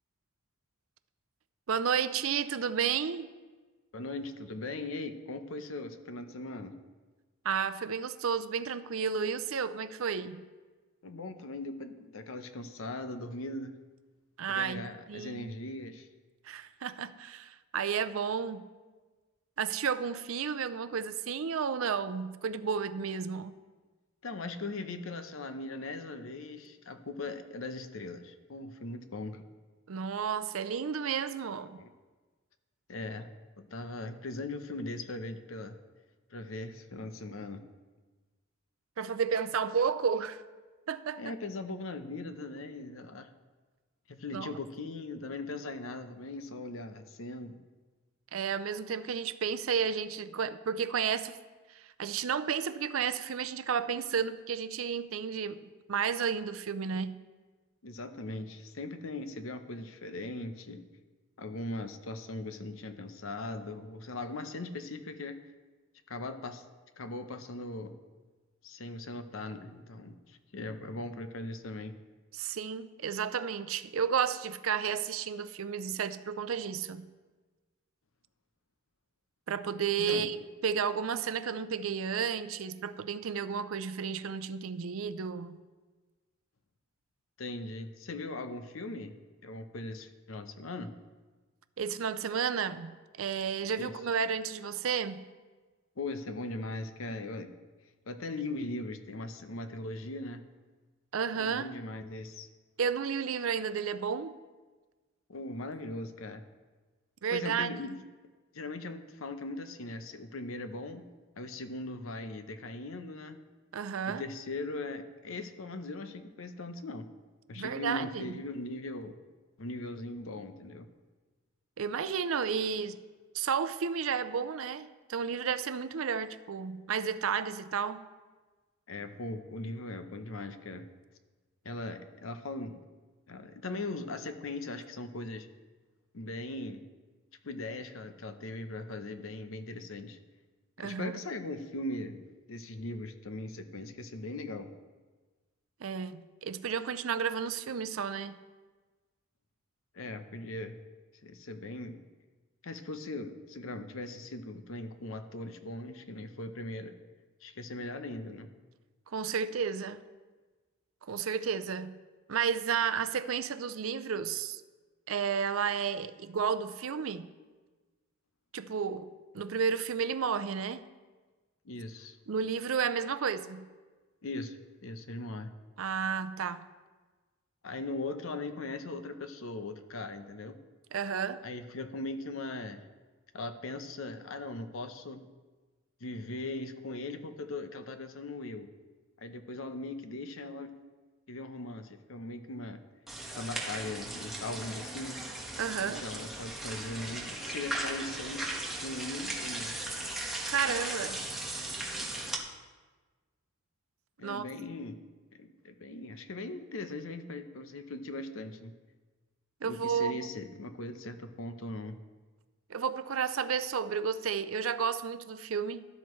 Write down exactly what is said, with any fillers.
Boa noite, tudo bem? Boa noite, tudo bem? E aí, como foi seu, seu final de semana? Ah, foi bem gostoso, bem tranquilo. E o seu, como é que foi? Tá bom também, deu pra dar aquela descansada, dormida, Ai, recarregar as sim. energias. Aí é bom. Assistiu algum filme, alguma coisa assim ou não? Ficou de boa mesmo? Então, acho que eu revi pela, sei lá, milionésima vez A Culpa é das Estrelas. Pô, um filme muito bom, cara. Nossa, é lindo mesmo. É, eu tava precisando de um filme desse pra ver, pela, pra ver esse final de semana. Pra fazer pensar um pouco? É, pensar um pouco na vida também, sei lá. Refletir um Nossa. pouquinho, também não pensar em nada também, só olhar a cena. É, ao mesmo tempo que a gente pensa e a gente, co- porque conhece, a gente não pensa porque conhece o filme, a gente acaba pensando porque a gente entende mais ainda o filme, né? Exatamente. Sempre tem, você vê uma coisa diferente, alguma situação que você não tinha pensado, ou sei lá, alguma cena específica que te acabou, pass- acabou passando sem você notar, né? Então, acho que é, é bom por causa disso também. Sim, exatamente. Eu gosto de ficar reassistindo filmes e séries por conta disso, para Então, poder pegar alguma cena que eu não peguei antes, para poder entender alguma coisa diferente que eu não tinha entendido. entendi. Você viu algum filme? Alguma coisa esse final de semana? Esse final de semana, é, já viu como eu Isso. era antes de você? Pô, isso é bom demais, cara. Eu, eu até li os livros, tem uma, uma trilogia, né? Pô, bom Aham. demais esse. Eu não li o livro ainda dele, é bom? Pô, maravilhoso, cara. Pois é, porque Verdade. geralmente é- falam que é muito assim, né? Se- O primeiro é bom, aí o segundo vai decaindo, né? E o Aham. terceiro é. Esse, pelo menos, eu não achei que foi tanto isso, não. Eu achei que ele Verdade. manteve um nível, um nívelzinho bom, entendeu? Eu imagino. E só o filme já é bom, né? Então o livro deve ser muito melhor, tipo, mais detalhes e tal. É, pô, o livro é bom demais, cara. Ela, ela fala. ela- também os- a sequência, eu acho que são coisas bem. Tipo, ideias que ela, que ela teve pra fazer bem, bem interessantes. Eu espero que Aham. saia algum filme desses livros também em sequência, que ia ser bem legal. É. Eles podiam continuar gravando os filmes só, né? É, podia ser ser bem. É, se fosse, se gra- tivesse sido também com atores bons, que nem foi o primeiro, acho que ia ser melhor ainda, né? Com certeza. Com certeza. Mas a, a sequência dos livros, é, ela é igual do filme? Tipo, no primeiro filme ele morre, né? Isso, No livro é a mesma coisa. isso, isso, ele morre. Ah, tá. Aí no outro ela nem conhece a outra pessoa, outro cara, entendeu? Aham. Aí fica com meio que uma. Ela pensa, ah não, não posso viver isso com ele porque eu tô... que ela tá pensando no eu. Aí depois ela meio que deixa ela viver um romance, fica meio que uma essa batalha de algo no fim. O que Aham. ela pode fazer ou não. Chega a finalização com um e com outro. Caramba. É Nossa. bem, é, é bem, acho que é bem interessante também para você refletir bastante, né? Eu Do que seria vou, ser uma coisa de certo ponto ou não. eu vou procurar saber sobre. Eu gostei. Eu já gosto muito do filme.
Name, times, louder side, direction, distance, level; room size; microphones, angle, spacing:
voice 1, 1.7-3.3 7.4-10.4 14.4-15.5 16.5-18.7 19.6-23.6 29.9-31.8 39.0-40.4 40.9-41.3 44.3-44.5 48.3-51.4 51.7-57.2 72.3-77.1 79.5-80.4 80.6-85.6 91.8-95.3 101.1-101.7 102.8-104.3 107.2-108.0 113.7-114.2 117.5-118.3 121.8-123.0 123.3-128.0 140.8-141.2 145.8-148.3 159.1-160.0 161.1-162.0 162.3-164.6 165.1-167.3 168.5-169.1 169.3-170.8 172.3-173.7 175.8-176.7 180.9-181.4 195.6-196.0 200.5-201.3 204.2-204.4 209.6-210.2 212.7-215.8, right 6 dB, 75° right, 0.5 m, -32 dB
voice 2, 3.9-6.8 11.0-13.7 14.5-16.1 24.2-29.5 31.8-31.9 32.9-33.3 33.6-35.8 36.3-37.6 41.2-43.3 44.1-47.6 57.8-60.8 61.4-65.4 66.1-66.6 67.0-68.0 68.6-71.9 80.0-80.3 87.4-90.9 93.7-93.9 96.0-97.5 98.1-100.4 101.3-102.5 105.3-106.4 107.3-107.9 108.5-111.0 111.4-113.4 114.1-117.1 117.5-119.1 119.6-120.9 128.9-130.9 131.6-132.8 133.3-135.5 136.1-136.8 137.4-140.2 140.8-144.7 149.9-150.7 151.2-151.9 152.6-156.9 157.4-158.5 171.6-172.2 174.2-175.5 177.6-180.6 181.4-182.9 183.3-185.3 186.0-188.7 189.2-190.7 191.3-192.8 193.3-195.2 195.9-198.5 198.8-200.1 204.2-205.0 205.3-208.7 209.6-212.0, left 2 dB, 70° left, 0.8 m, -39 dB
sound 1, 193.1-202.4, right 1 dB, ahead, 1.3 m, -37 dB
12.5 x 12.5 x 3.2 m
head